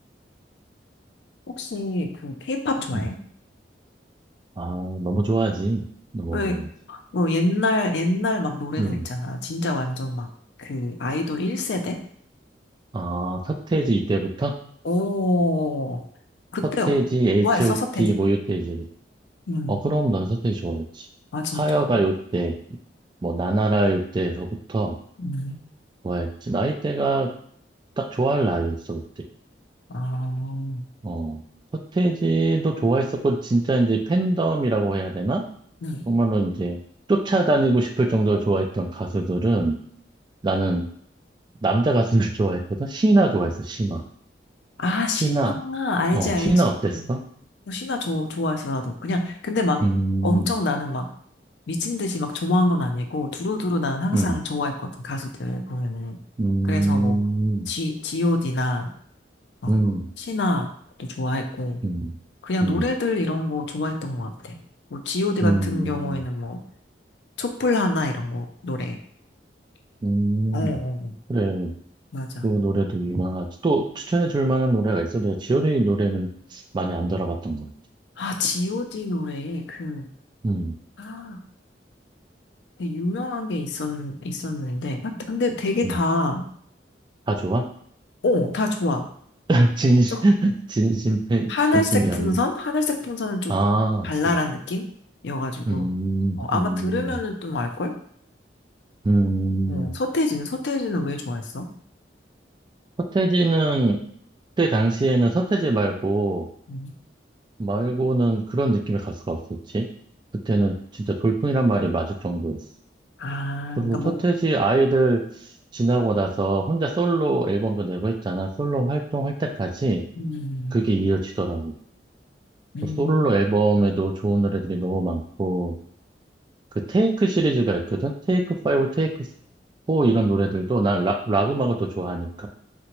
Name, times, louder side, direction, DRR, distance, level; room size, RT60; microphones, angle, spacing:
voice 1, 1.5-3.2 6.3-6.6 6.9-10.3 10.6-12.0 14.8-16.0 16.5-16.9 17.4-18.1 19.5-19.8 21.3-21.9 25.2-25.6 29.9-30.8 35.8-36.0 44.8-47.0 47.7-49.8 50.2-51.1 51.7-56.2 56.7-57.2 57.7-58.9 59.6-59.8 60.3-60.7 61.0-61.8 62.4-64.5 64.9-66.6 67.4-69.0 70.5-71.2 72.1-72.5 78.2-80.0 81.0-81.4 82.8-86.4 88.2-89.1 90.1-90.2 91.5-93.8 94.0-94.8 95.2-95.9 96.4-97.9 99.7-101.7 106.7-106.9 113.2-114.2 120.2-120.8 122.7-123.2, left 2 dB, 75° left, 4 dB, 0.5 m, -26 dB
voice 2, 4.6-5.8 6.1-6.7 8.8-9.1 12.9-14.6 16.6-18.8 19.7-21.1 21.5-22.6 23.2-25.0 26.0-27.3 28.0-29.0 31.0-31.4 31.7-35.4 36.1-36.8 37.1-39.8 40.4-40.9 41.6-44.0 45.2-45.6 46.1-47.2 49.8-50.5 54.1-54.4 56.4-57.7 59.7-60.1 61.8-62.1 62.6-62.9 65.4-66.2 70.0-70.8 71.3-71.7 72.4-77.7 80.4-80.8 85.8-85.9 87.3-87.6 89.5-92.4 93.5-94.1 95.7-97.2 99.0-99.9 103.1-104.0 104.6-106.5 107.6-109.4 109.7-109.9 110.5-112.6 113.8-115.2 115.7-120.0 120.7-121.7 123.0-125.7 126.7-129.3 129.9-132.5, right 2 dB, 25° right, 5 dB, 0.3 m, -23 dB
3.8 x 2.1 x 2.9 m, 0.62 s
head